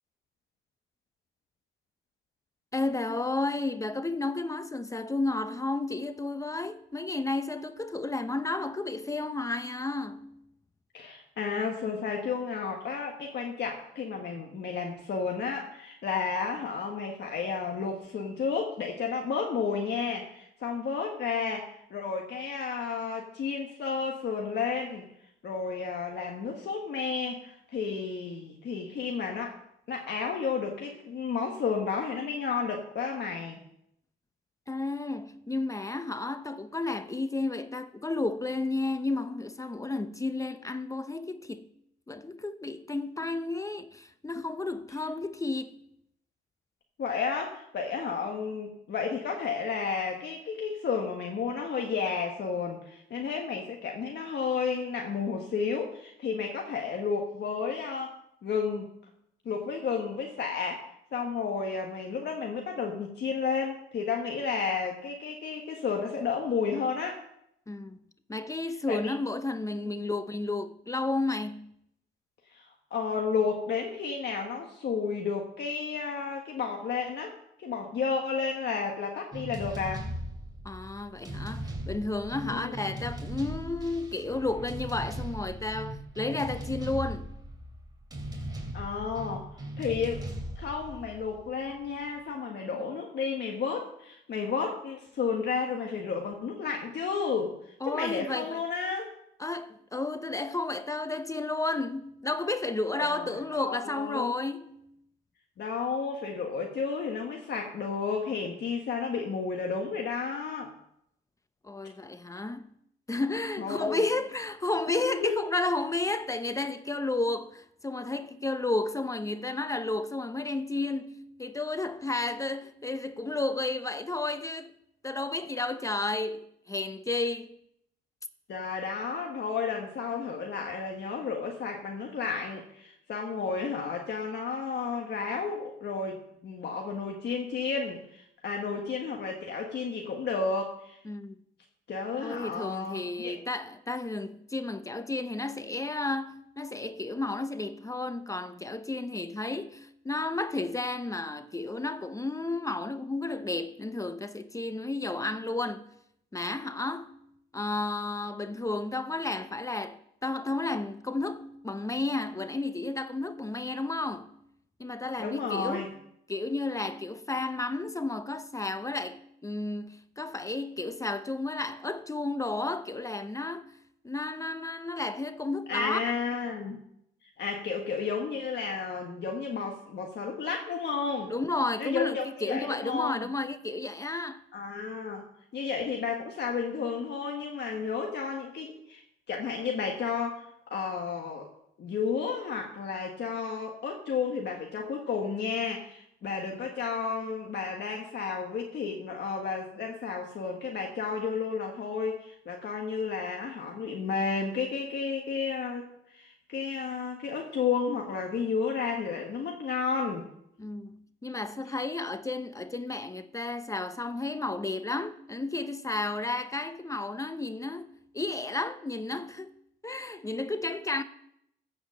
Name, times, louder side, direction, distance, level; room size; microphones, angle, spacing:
voice 1, 2.7-10.4 34.7-41.7 42.1-45.8 67.7-68.0 68.3-71.7 80.6-87.3 97.8-98.6 99.4-104.9 111.6-112.7 113.1-124.7 125.0-127.5 141.1-141.4 142.2-155.9 156.3-157.2 157.5-164.4 164.8-165.9 166.3-173.7 174.0-176.0 181.3-184.5 210.6-219.5 219.8-221.0, left 2 dB, 15° left, 0.8 m, -32 dB
voice 2, 10.9-25.0 25.4-29.6 29.9-33.6 47.0-58.2 58.4-59.0 59.4-67.2 68.9-69.1 69.9-70.0 72.5-80.0 82.5-82.7 88.7-89.5 89.8-90.3 90.5-99.1 103.0-104.4 105.6-110.7 113.6-114.0 114.9-115.5 128.5-141.0 141.9-143.4 165.2-165.9 175.7-176.8 177.4-181.3 181.8-183.3 184.5-185.3 185.5-189.0 189.3-191.5 191.8-210.3, left 5 dB, 60° left, 1.5 m, -32 dB
sound 1, 79.3-92.1, right 1 dB, 20° right, 2.8 m, -39 dB
15.0 x 5.1 x 7.4 m
cardioid pair, 90°, 20 cm